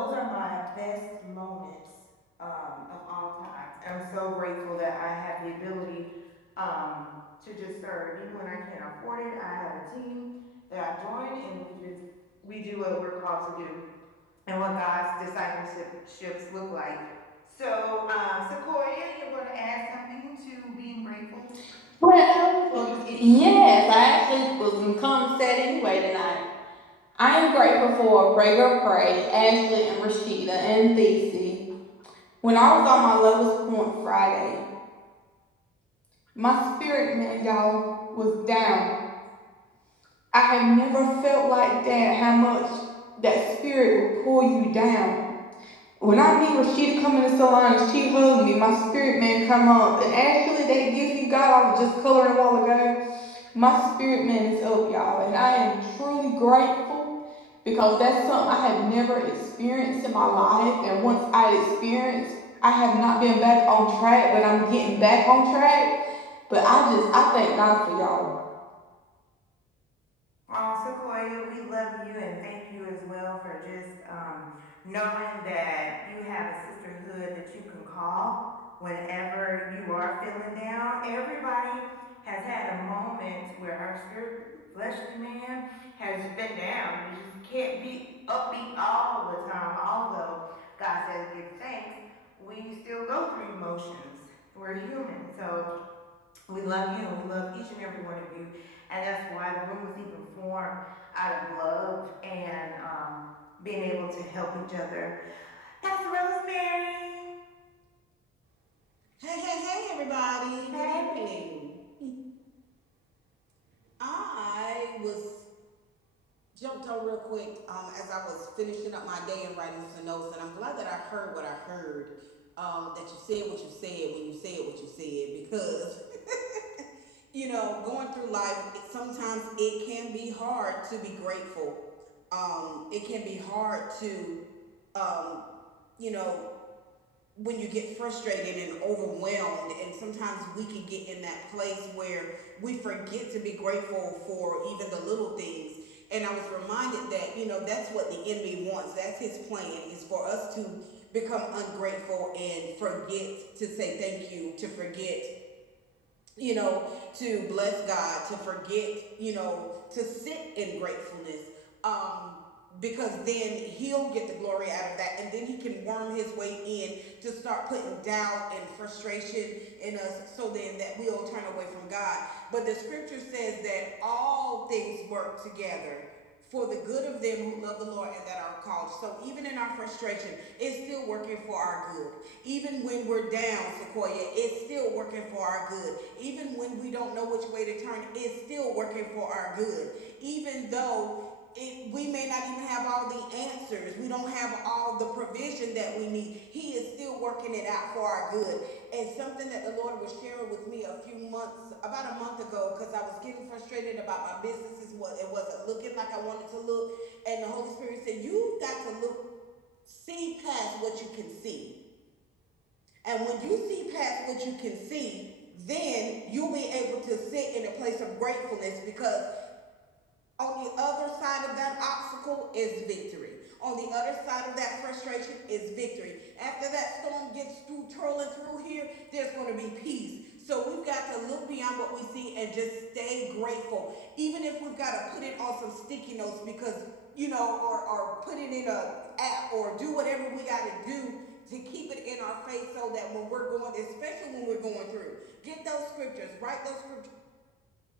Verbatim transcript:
Those are my best moments um, of all time. I'm so grateful that I have the ability um, to just serve. Even when I can't afford it, I have a team that I join, and we just we do what we're called to do and what God's discipleships look like. So, um, Sequoia, you're going to add something to being grateful? Well, yes, I actually was going to come set anyway tonight. I am grateful for Pray Girl Pray, Ashley and Rashida and Thesey. When I was on my lowest point Friday, my spirit, man, y'all, was down. I have never felt like that, how much that spirit will pull you down. When I meet Rashida come in the salon and she hugged me, my spirit man come up. And actually, that gift you got, I was just coloring a while ago. My spirit man is up, y'all. And I am truly grateful because that's something I have never experienced in my life. And once I experienced, I have not been back on track, but I'm getting back on track. But I just, I thank God for y'all. Oh, Sequoia, we love you and thank you as well for just um, knowing that you have a sisterhood that you can call whenever you are feeling down. Everybody has had a moment where our spirit, fleshly man, has been down. You just can't be upbeat all the time. Although God says give thanks, we still go through emotions. We're human. So we love you and we love each and every one of you. And that's why the room was even formed out of love and um, being able to help each other. Pastor Rosemary. Hey, hey, hey, everybody. Hey. I was jumped on real quick um, as I was finishing up my day and writing some notes, and I'm glad that I heard what I heard, um, that you said what you said when you said what you said, because you know, going through life, it, sometimes it can be hard to be grateful. Um, it can be hard to, um, you know, when you get frustrated and overwhelmed, and sometimes we can get in that place where we forget to be grateful for even the little things. And I was reminded that, you know, that's what the enemy wants. That's his plan, is for us to become ungrateful and forget to say thank you, to forget, you know, to bless God, to forget, you know, to sit in gratefulness, um, because then he'll get the glory out of that, and then he can worm his way in to start putting doubt and frustration in us, so then that we'll turn away from God. But the scripture says that all things work together for the good of them who love the Lord and that are called. So even in our frustration, it's still working for our good. Even when we're down, Sequoia, it's still working for our good. Even when we don't know which way to turn, it's still working for our good. Even though it, we may not even have all the answers, we don't have all the provision that we need, he is still working it out for our good. And something that the Lord was sharing with me a few months, about a month ago, because I was getting frustrated about my businesses, what it wasn't looking like I wanted to look. And the Holy Spirit said, you've got to look, see past what you can see. And when you see past what you can see, then you'll be able to sit in a place of gratefulness, because on the other side of that obstacle is victory. On the other side of that frustration is victory. After that storm gets through, twirling through here, there's going to be peace. So we've got to look beyond what we see and just stay grateful. Even if we've got to put it on some sticky notes, because, you know, or, or put it in an app, or do whatever we got to do to keep it in our face, so that when we're going, especially when we're going through, get those scriptures, write those scriptures.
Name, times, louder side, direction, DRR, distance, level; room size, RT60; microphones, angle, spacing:
voice 1, 0.0-1.8 2.4-6.1 6.6-7.1 7.4-10.2 10.7-12.0 12.4-13.8 14.5-17.0 17.6-21.5 22.7-23.6 70.5-78.4 78.8-81.9 82.2-84.3 84.7-88.0 88.3-91.9 92.4-94.1 94.5-95.7 96.5-103.2 103.6-107.3 110.7-111.5, left 1 dB, 50° left, -3 dB, 1.1 m, -33 dB
voice 2, 22.0-22.8 23.2-26.4 27.2-31.6 32.4-34.6 36.4-37.8 38.1-38.9 40.3-42.8 43.2-45.2 45.6-45.7 46.0-57.0 57.7-62.2 62.6-66.2 66.5-68.3, equal, 5° left, -4 dB, 1.0 m, -21 dB
voice 3, 109.2-112.2 114.0-115.2 116.6-122.1 122.6-126.9 127.3-131.7 132.3-134.4 134.9-135.4 136.0-136.4 137.4-155.2 156.4-158.9 159.2-159.7 159.9-161.4 161.8-162.4 162.7-176.0 176.5-191.1 191.5-201.5 201.8-209.2 209.9-211.7 213.0-215.2 215.5-219.5 220.4-236.8 237.1-241.2 241.5-245.1 245.4-247.1, right 5 dB, 55° right, 2 dB, 0.5 m, -34 dB
4.7 x 2.4 x 3.2 m, 1.4 s
cardioid pair, 90°, 20 cm